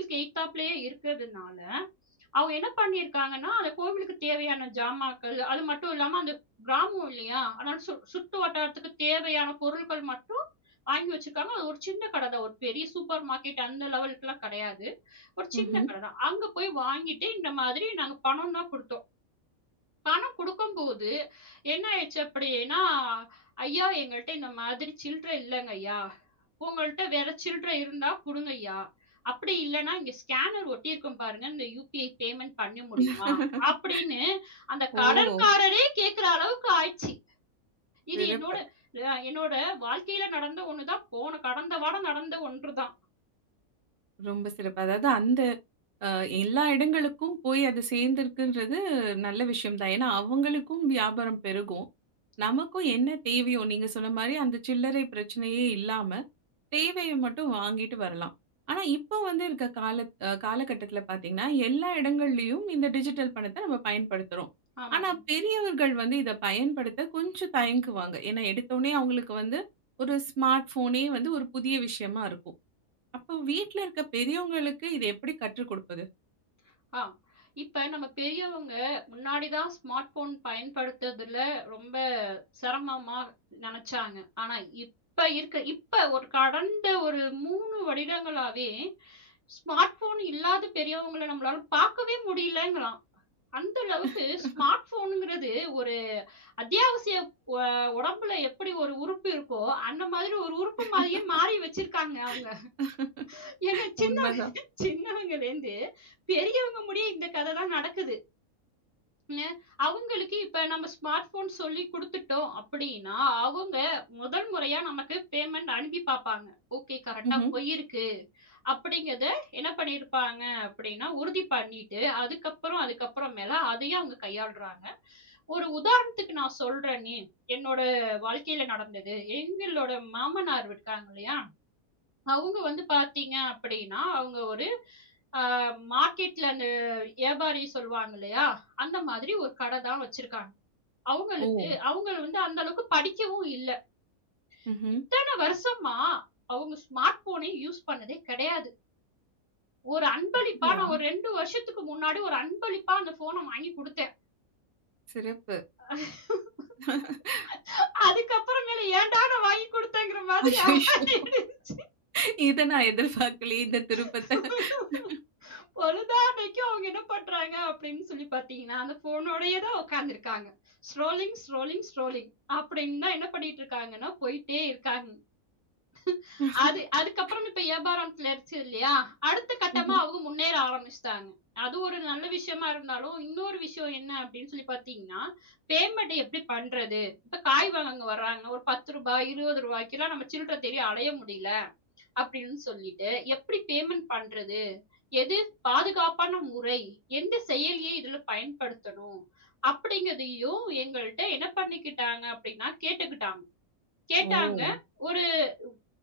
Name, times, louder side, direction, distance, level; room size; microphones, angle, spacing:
voice 1, 0.0-1.9 2.3-10.4 10.9-19.0 20.0-26.2 26.6-28.9 29.2-37.1 38.1-38.6 38.9-42.9 64.8-65.0 76.9-77.1 77.6-84.8 85.2-93.0 93.5-102.7 103.3-104.4 104.8-108.2 109.3-118.2 118.5-131.5 132.3-135.1 135.3-140.5 141.1-143.8 145.1-146.2 146.5-148.7 149.8-154.1 155.9-156.4 157.4-161.7 163.9-164.1 164.5-165.1 165.4-170.5 170.8-175.2 176.2-187.1 187.4-191.7 192.2-194.8 195.1-199.2 199.6-203.4 204.1-205.7, left 1 dB, 25° right, 0.3 m, -30 dB
voice 2, 15.5-15.9 33.0-33.6 33.9-34.0 34.9-35.5 38.1-38.4 44.2-45.6 46.0-51.8 52.4-56.2 56.7-58.3 58.7-64.5 64.9-69.6 70.0-72.4 73.3-76.1 94.0-94.2 94.4-94.5 100.8-101.0 102.3-102.4 102.8-103.2 103.7-104.5 117.2-117.5 141.4-141.7 144.7-145.0 150.6-151.0 155.1-155.6 156.8-157.5 160.4-160.9 162.1-165.0 176.4-176.6 179.7-180.0 204.2-204.7, right 6 dB, 60° right, 0.6 m, -29 dB
2.7 x 2.7 x 3.4 m
omnidirectional pair, 1.5 m